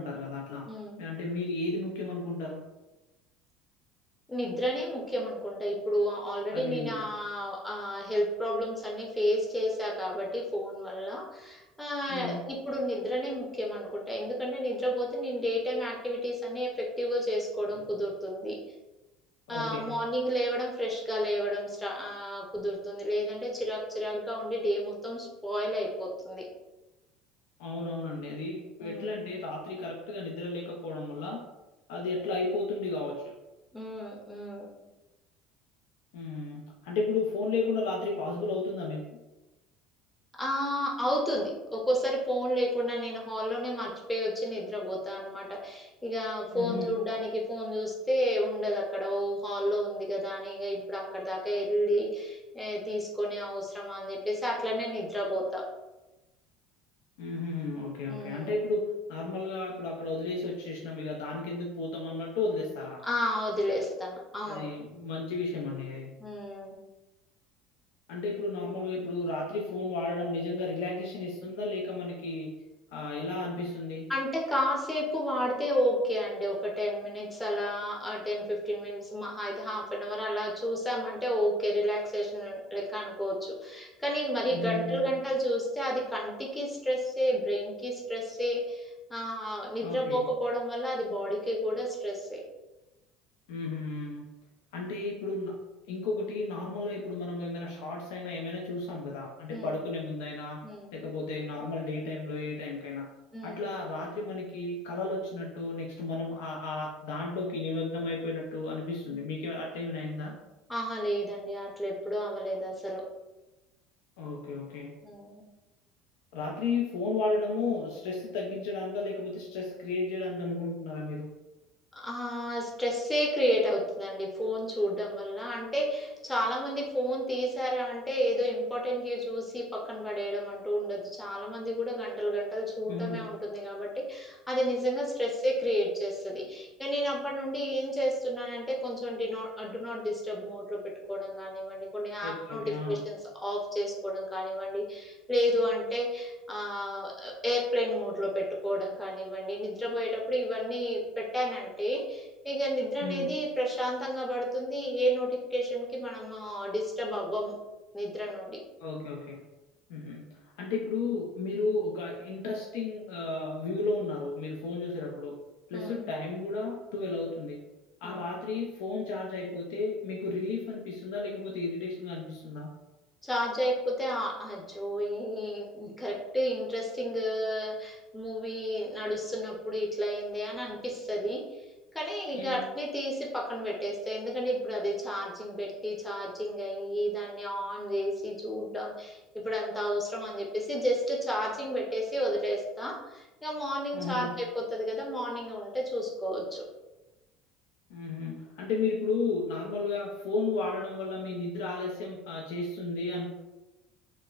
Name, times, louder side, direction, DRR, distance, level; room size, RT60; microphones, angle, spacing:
voice 1, 0.0-0.7 1.0-2.6 6.5-7.1 12.1-12.5 19.5-20.0 27.6-31.4 31.9-33.3 36.1-39.0 46.5-46.9 57.2-63.0 64.5-66.1 68.1-72.6 72.9-74.1 84.5-85.1 89.8-90.2 93.5-94.3 94.7-95.6 95.9-100.7 100.9-103.1 103.4-110.3 114.2-115.0 116.3-121.3 132.9-133.2 142.2-143.1 153.0-153.3 158.8-159.5 159.9-165.3 165.7-167.6 168.0-172.7 182.3-182.7 193.9-194.3 197.9-203.3, left 3 dB, 85° left, -1 dB, 0.4 m, -33 dB
voice 2, 0.7-1.0 4.3-16.7 17.0-18.5 19.5-26.5 28.8-29.2 33.7-34.7 40.4-55.6 58.1-58.6 63.0-64.7 66.2-66.8 74.1-92.4 99.5-99.7 100.6-100.9 103.3-103.6 109.1-109.2 110.7-113.0 115.0-115.4 121.9-140.8 141.1-157.6 157.9-158.6 165.7-166.0 168.0-168.3 173.2-181.6 181.9-196.6, equal, 10° left, -3 dB, 0.6 m, -31 dB
4.1 x 2.1 x 2.3 m, 1.0 s
supercardioid pair, 100°, 0 cm